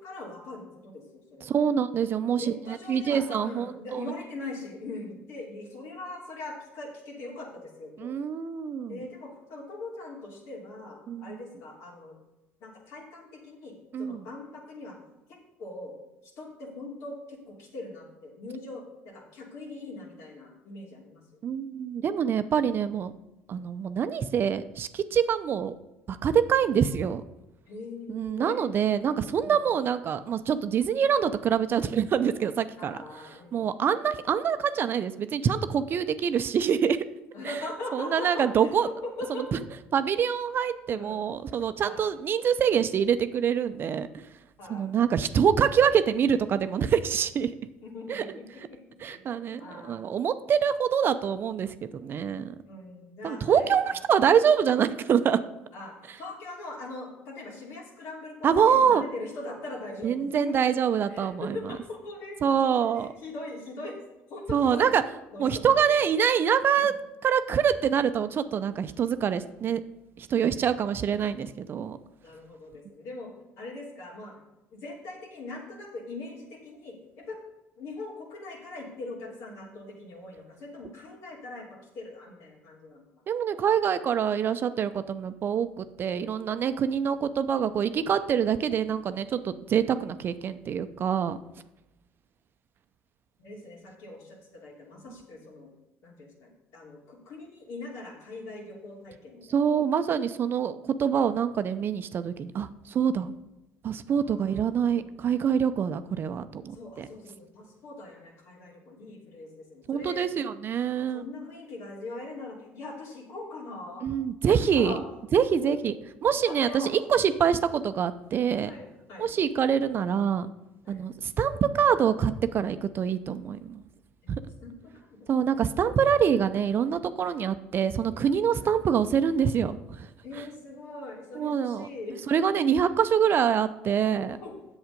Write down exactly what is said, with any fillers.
から分かることですよ、それは。そうなんですよ。もしね、私も ピージェー さん、本うん、言われ当に。てないし、うん、言って、それは、それは聞か、聞けてよかったですよ、うー今日。で、ん。でも、そのともちゃんとしては、あれうん。ですか、あの、なんか体感的に、そのうん。万博には結構、人って本当結構来てるなって、入場、だから客入りいいなみたいなイメージあります。うん、でもね、やっぱりね、もう、あの、もう何せ、敷地がもう、バカでかいんですよ。へうん、なえ。ので、なんかそんなもうなんか、まあ、ちょっとディズニーランドと比べちゃうとあれなんですけど、さっきから。ああ、うん。もうあんな、あんな感じじゃないです。別にちゃんと呼吸できるし、そんななんかどこ、そのパ、パビリオン入っても、そのちゃんと人数制限して入れてくれるんで、そのはなんか人をかき分けてみるとかでもないし、い。あね、なんかあ思ってるほどだと思うんですけどね。あ、うん。じ多分ゃあ、あ東京のれですね。人は大丈夫じゃないかな。あ、東京の、あの、例えば渋谷スクランブルあ、交差点に慣れてもる人だったら大う、丈夫。全然大丈夫だと思います。それはちょっとそひどい、ひどい。本う、当そう、なんかひどいのもう人が一つ。ね、いない田舎から来るってなると、ちょっとなんか人疲れね、人酔いしちゃうかもしれないんですけど、なるほどですね。でも、あれですか、まあ、全体的になんとなくイメージ的に、やっぱ日本国内から行ってるお客さんが圧倒的に多いのか、それとも海外からやっぱ来てるなみたいな感じなのか。でもね、海外からいらっしゃってる方もやっぱ多くて、いろんなね、国の言葉がこう行き交ってるだけで、なんかね、ちょっと贅沢な経験っていうか、あれですね、さっきおっしゃっていただいた、まさしくその、なんていうんですか、あの、く国にいながら海外旅行体験みたいな。そう、まさにその言葉をなんかで目にした時に、あ、そうだ、パスポートがいらない海外旅行だ、これは、と思っそう、あ、そうて。そうそう、パスポートはやね、海外旅行、いいフレーズですね。そ本当でれ、すよね。そんな雰囲気が味わえるなら、いや、私行こうかな。うん、ぜひ、ぜひぜひ。もしね、私一個失敗したことがあって、はい、はい、もし行かれるなら、あはい。の、スタンプカードを買ってから行くといいと思います。スタンプカード。そう、なんかスタンプラリーがね、いろんなところにあって、その国のスタンプが押せるんですよ。えー、すごい。それ欲しもう、い。それがね、にひゃっ箇所ぐらいあって、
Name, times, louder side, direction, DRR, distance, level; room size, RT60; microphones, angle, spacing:
voice 1, 0.0-1.6 2.4-8.1 8.9-12.2 12.6-15.0 15.3-16.0 16.4-21.4 27.7-28.6 29.4-29.6 32.8-33.7 37.3-39.5 40.9-41.3 41.8-42.1 44.6-44.9 47.8-48.4 48.7-48.8 49.1-50.0 52.6-54.0 55.7-60.7 61.1-64.0 64.3-64.9 65.3-65.7 66.0-66.1 66.8-66.9 70.5-70.8 72.2-74.3 74.7-77.0 77.3-77.4 77.8-81.7 81.9-83.0 93.4-95.7 96.0-99.6 104.2-105.2 106.7-110.2 111.1-114.1 114.4-115.0 115.4-115.8 116.5-116.9 118.7-119.3 120.8-121.0 124.2-124.3 124.6-125.3 128.5-128.7 130.2-132.2 134.3-134.5, left 2 dB, 70° left, -1 dB, 3.0 m, -41 dB
voice 2, 1.4-4.0 8.0-9.0 11.1-11.4 13.9-14.3 21.4-23.1 23.5-25.7 26.1-27.2 28.1-33.0 33.5-37.0 37.4-37.5 37.9-38.9 39.3-39.6 39.9-44.2 44.7-47.5 48.1-48.4 49.0-52.5 53.2-53.8 54.1-55.4 58.4-59.0 60.0-61.7 62.4-63.1 64.5-65.0 65.4-66.9 67.2-69.8 70.2-72.0 83.3-91.4 99.5-103.3 103.8-107.1 109.9-111.2 114.0-115.0 115.3-115.9 116.2-118.7 119.2-120.5 120.9-123.8 124.3-124.4 125.3-130.1 131.4-131.9 132.3-134.4, right 8 dB, 50° right, 12 dB, 0.6 m, -25 dB
8.0 x 7.3 x 5.2 m, 0.97 s
supercardioid pair, 80°, 5 cm